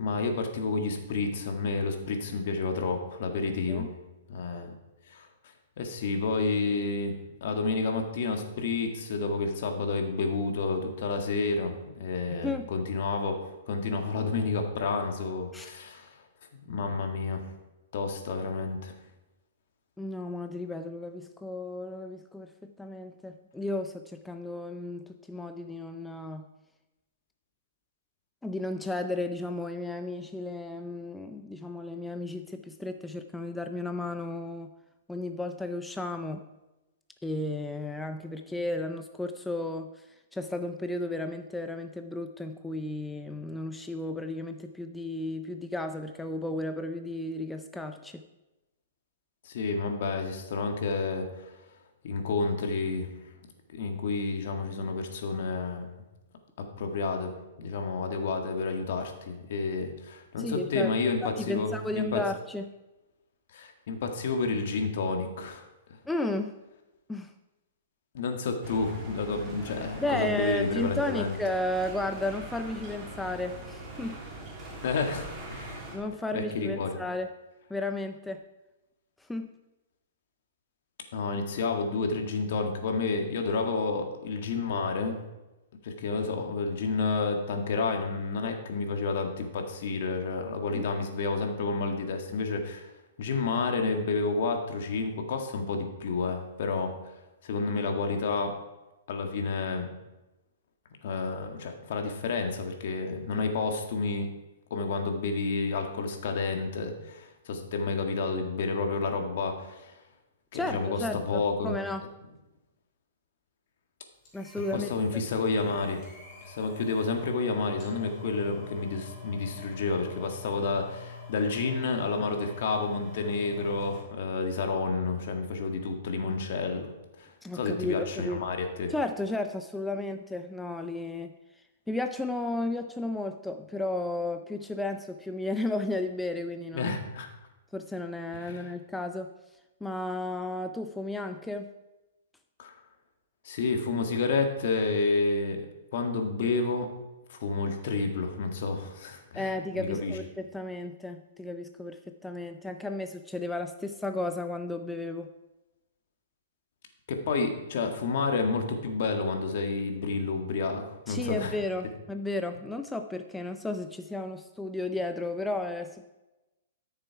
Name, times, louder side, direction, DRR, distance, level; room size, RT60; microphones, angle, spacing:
voice 1, 0.0-3.9 4.3-4.7 5.1-5.3 5.8-7.1 7.4-13.4 13.7-16.2 16.5-17.4 17.9-18.9 49.4-51.5 52.0-53.1 53.7-55.9 56.6-57.3 57.6-62.2 63.5-65.6 65.9-66.0 68.1-71.3 74.8-75.8 76.3-77.0 81.1-85.2 85.8-92.9 93.2-97.1 97.4-98.5 99.1-99.9 101.0-104.3 104.7-109.9 110.5-111.7 114.7-116.0 116.4-126.9 127.2-128.9 136.7-137.3 138.4-138.7 142.6-142.7 143.4-145.7 145.9-146.9 147.3-150.1 157.1-161.5, left 4 dB, 60° left, 4 dB, 1.8 m, -30 dB
voice 2, 12.3-12.7 15.5-15.7 20.0-26.4 28.4-34.7 35.1-36.5 37.2-40.1 40.3-48.2 60.4-60.9 61.2-62.7 66.0-66.5 67.1-67.3 70.0-74.2 75.9-77.3 77.7-78.4 79.2-79.5 90.7-90.9 110.5-112.0 114.3-115.2 127.4-128.5 128.9-131.3 131.9-136.9 137.7-139.3 139.8-141.7 149.3-155.3 161.1-166.1, left 2 dB, 5° left, 6 dB, 0.5 m, -34 dB
sound 1, 68.6-76.0, right 1 dB, 20° right, 3.4 m, -42 dB
sound 2, 114.2-124.0, left 5 dB, 25° left, 4.3 m, -46 dB
13.0 x 6.8 x 4.6 m, 1.0 s
hypercardioid pair, 150°, 0 cm